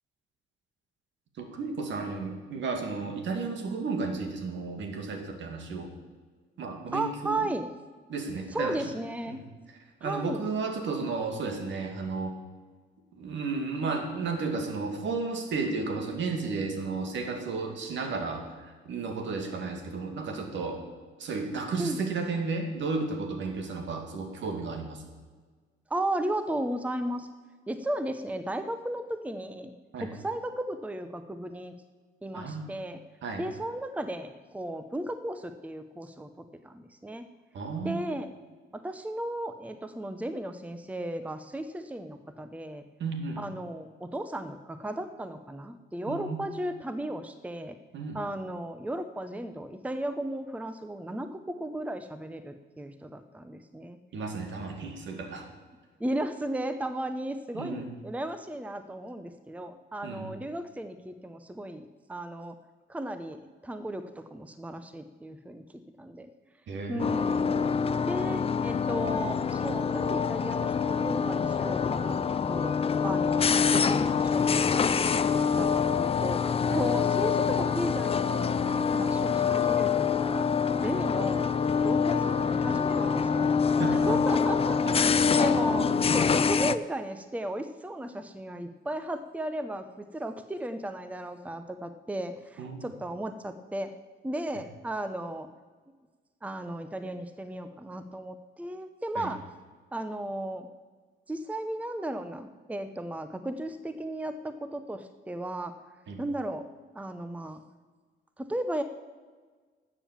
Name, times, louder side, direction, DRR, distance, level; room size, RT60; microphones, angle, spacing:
voice 1, 1.4-5.9 6.6-7.5 8.1-9.0 9.3-9.4 9.7-12.3 13.1-20.8 21.2-25.1 29.9-30.1 32.3-32.7 33.2-33.4 37.5-38.0 43.0-43.4 46.1-46.4 47.9-48.2 54.1-55.5 57.5-57.9 60.0-60.3 66.7-67.1 73.7-73.9 76.7-76.8 80.8-80.9 83.8-84.2 84.8-85.4 92.6-92.9 99.2-99.3 106.1-106.2, right 4 dB, 70° right, 4 dB, 2.2 m, -33 dB
voice 2, 6.9-7.7 8.5-9.4 10.0-10.4 21.8-22.0 25.9-27.3 27.7-29.7 30.0-31.7 32.2-33.0 33.4-37.2 37.8-38.3 38.7-42.8 43.4-47.8 48.1-54.0 56.0-62.6 62.9-65.6 66.0-66.3 66.9-67.6 68.1-72.2 72.5-74.7 74.9-75.2 75.6-80.5 80.7-81.5 81.8-93.9 94.2-95.5 96.4-99.4 99.9-100.7 101.3-105.7 106.2-106.6 106.9-107.6 108.4-108.8, right 1 dB, 5° right, 9 dB, 0.7 m, -35 dB
sound 1, 67.0-86.8, left 6 dB, 30° left, 0.5 m, -25 dB
12.0 x 7.3 x 7.4 m, 1.4 s
cardioid pair, 90°, 20 cm